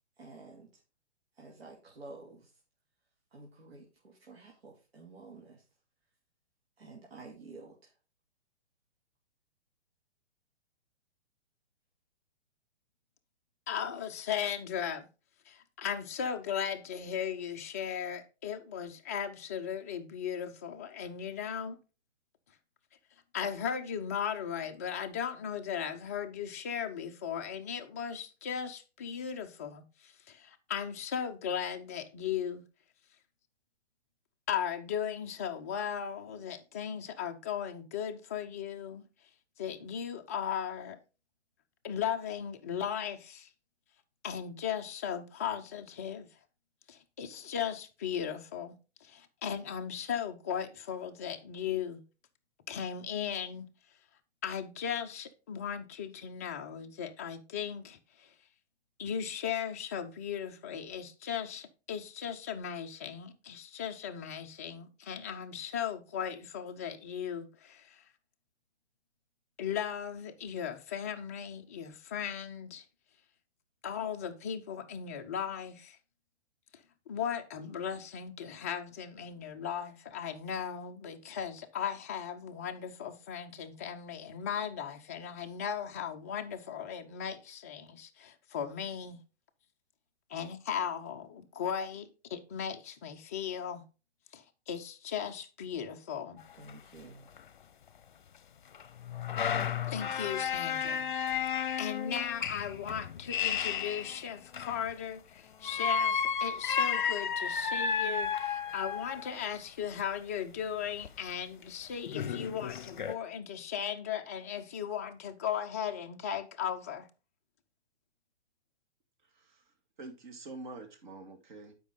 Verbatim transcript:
And as I close, I'm grateful for health and wellness. And I yield. Oh, Sandra, I'm so glad to hear you share. It was absolutely beautiful. And you know, I've heard you moderate, but I don't know that I've heard you share before. And it was just beautiful. I'm so glad that you are doing so well, that things are going good for you, that you are loving life and just so positive. It's just beautiful. And I'm so grateful that you came in. I just want you to know that I think you share so beautifully. It's just, it's just amazing. It's just amazing. And I'm so grateful that you love your family, your friends, all the people in your life. What a blessing to have them in your life. I know, because I have wonderful friends and family in my life, and I know how wonderful it makes things for me and how great it makes me feel. It's just beautiful. Thank you. Thank you, Sandra. And now I want to introduce Chef Carter. Chef, it's so good to see you. I want to ask you how you're doing and see if you want to good. pour into Sandra and if you want to go ahead and take over. Thank you so much, Mom, okay?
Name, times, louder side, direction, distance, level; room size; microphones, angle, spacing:
voice 1, 0.2-0.7 1.4-2.5 3.3-5.6 6.8-7.9 96.6-97.3, right 3 dB, 60° right, 2.5 m, -50 dB
voice 2, 13.7-15.1 15.5-21.8 23.3-32.6 34.5-39.0 39.6-41.0 41.8-43.5 44.2-46.3 46.9-48.7 49.0-52.0 52.7-53.7 54.4-58.3 59.0-68.0 69.6-72.8 73.8-76.0 76.7-89.2 90.3-93.8 94.3-96.4 99.9-101.1 101.8-117.1, left 8 dB, 15° left, 0.4 m, -37 dB
Knarzende Tür Tor MS, 96.4-96.5 96.7-96.8 97.4-97.5 98.7-104.9 105.6-109.3 111.0-111.1 111.6-111.7 112.1-113.1, left 7 dB, 45° left, 0.7 m, -32 dB
voice 3, 119.2-121.7, right 2 dB, 45° right, 2.2 m, -47 dB
11.5 x 5.3 x 3.7 m
figure-of-eight pair, 125°, 34 cm